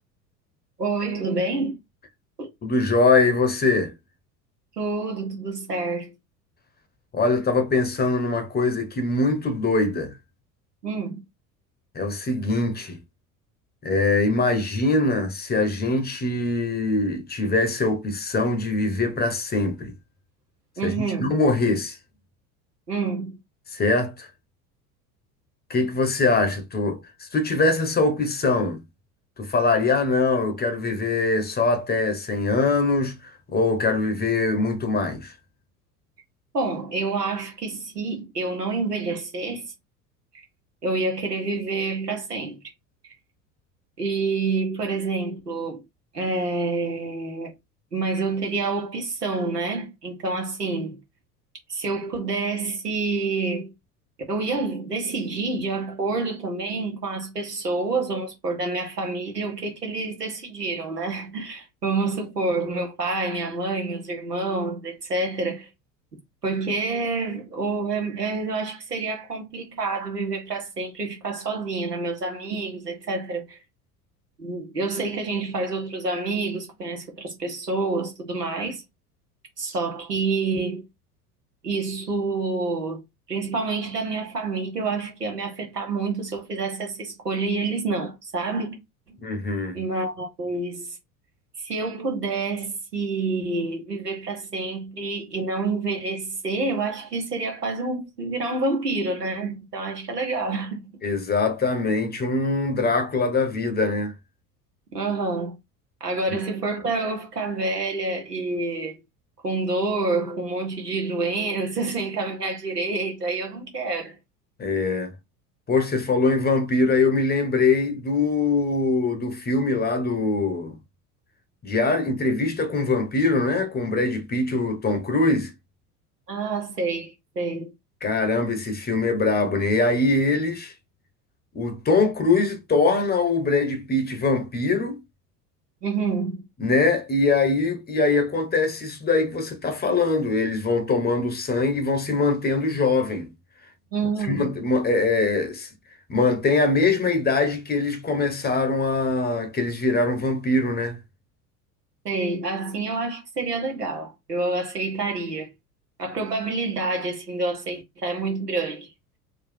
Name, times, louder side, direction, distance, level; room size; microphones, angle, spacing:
voice 1, 0.8-1.8 2.4-2.5 4.8-6.1 10.8-11.2 20.8-21.3 22.9-23.4 36.5-39.7 40.3-40.4 40.8-42.6 44.0-45.8 46.1-47.5 47.9-51.0 51.7-53.7 54.3-65.7 66.4-73.6 74.4-78.8 79.6-80.9 81.6-83.0 83.3-88.8 89.7-91.0 91.6-101.0 104.9-105.6 106.0-109.0 109.4-114.2 126.3-127.7 135.8-136.4 143.9-144.5 152.0-155.5 156.0-158.9, right 3 dB, 90° right, 1.3 m, -28 dB
voice 2, 2.6-3.9 7.1-10.1 11.9-13.0 13.8-19.9 20.8-20.9 21.2-22.0 23.7-24.3 25.7-28.8 29.4-35.3 89.2-89.8 101.0-104.1 114.6-115.1 115.7-120.8 121.6-125.5 128.0-130.7 131.5-135.0 136.6-143.3 144.3-145.7 146.1-151.0, left 3 dB, 20° left, 0.9 m, -22 dB
4.1 x 2.3 x 3.2 m
figure-of-eight pair, 70°, 47 cm